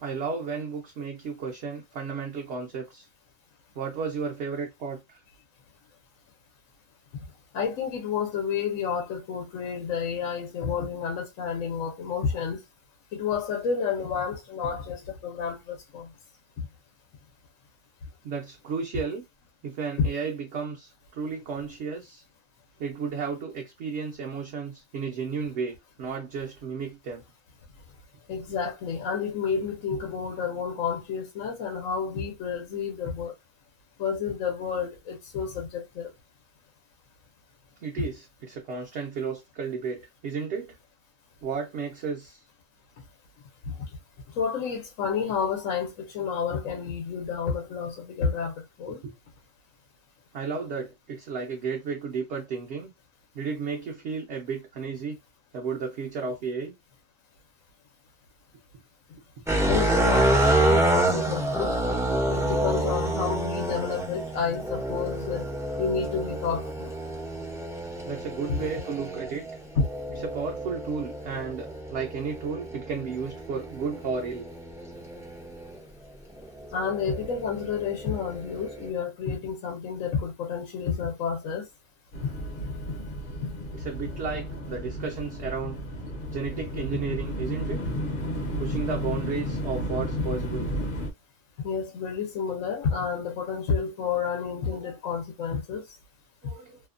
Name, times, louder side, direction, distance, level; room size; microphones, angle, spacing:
voice 1, 0.0-3.1 3.7-5.2 18.2-19.2 19.6-22.2 22.8-27.2 37.8-40.8 41.4-42.4 49.0-49.1 50.3-52.9 53.3-55.2 55.5-56.8 59.4-59.5 68.0-69.5 70.1-74.5 83.7-85.8 86.3-87.8 88.6-90.7 94.7-95.0 96.4-96.8, right 5 dB, 60° right, 0.8 m, -33 dB
voice 2, 7.5-12.6 13.1-16.1 20.0-20.1 28.3-33.3 34.0-36.1 43.7-43.8 44.3-49.0 59.7-61.8 62.3-65.4 65.8-66.9 68.5-68.7 69.8-69.9 76.7-81.7 82.2-82.3 82.6-82.7 91.6-95.9, left 6 dB, 75° left, 1.1 m, -30 dB
sound 1, 59.5-75.8 76.4-78.9, right 1 dB, 5° right, 0.4 m, -28 dB
sound 2, 82.1-91.1, equal, 45° left, 0.8 m, -32 dB
2.7 x 2.1 x 2.4 m
omnidirectional pair, 1.4 m